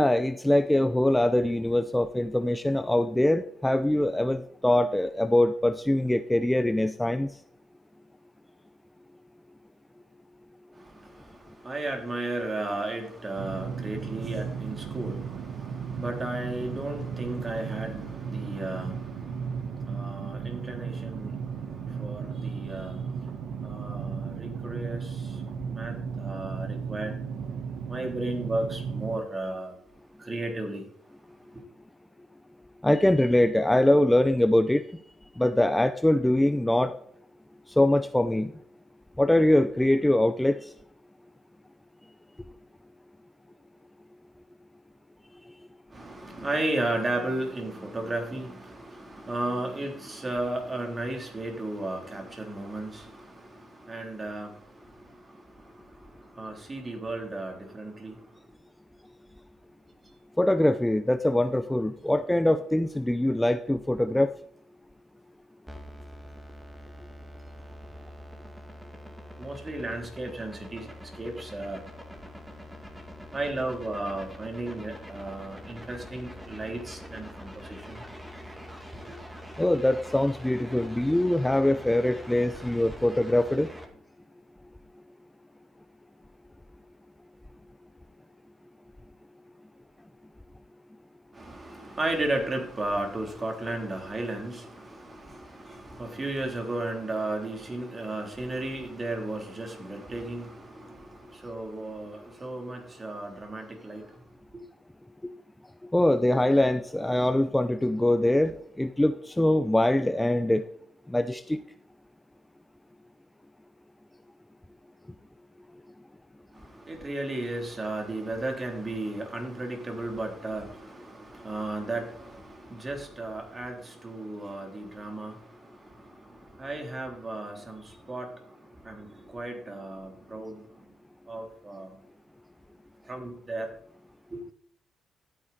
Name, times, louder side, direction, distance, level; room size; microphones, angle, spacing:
voice 1, 0.0-7.3 32.8-35.0 35.4-36.9 37.7-38.5 39.2-40.7 60.4-64.4 79.6-83.7 105.9-110.6 111.1-111.6, left 1 dB, 10° left, 0.6 m, -23 dB
voice 2, 10.7-27.2 27.9-29.8 30.2-30.9 31.5-31.6 45.9-58.5 69.4-71.8 73.3-78.0 78.9-79.2 91.3-104.6 116.5-130.9 131.3-132.0 133.0-133.7 134.3-134.4, right 2 dB, 25° right, 3.3 m, -35 dB
sound 1, 13.4-29.2, right 6 dB, 70° right, 1.1 m, -35 dB
sound 2, 65.7-83.8, equal, 10° right, 2.3 m, -44 dB
13.0 x 9.1 x 4.3 m
cardioid pair, 90°, 0 cm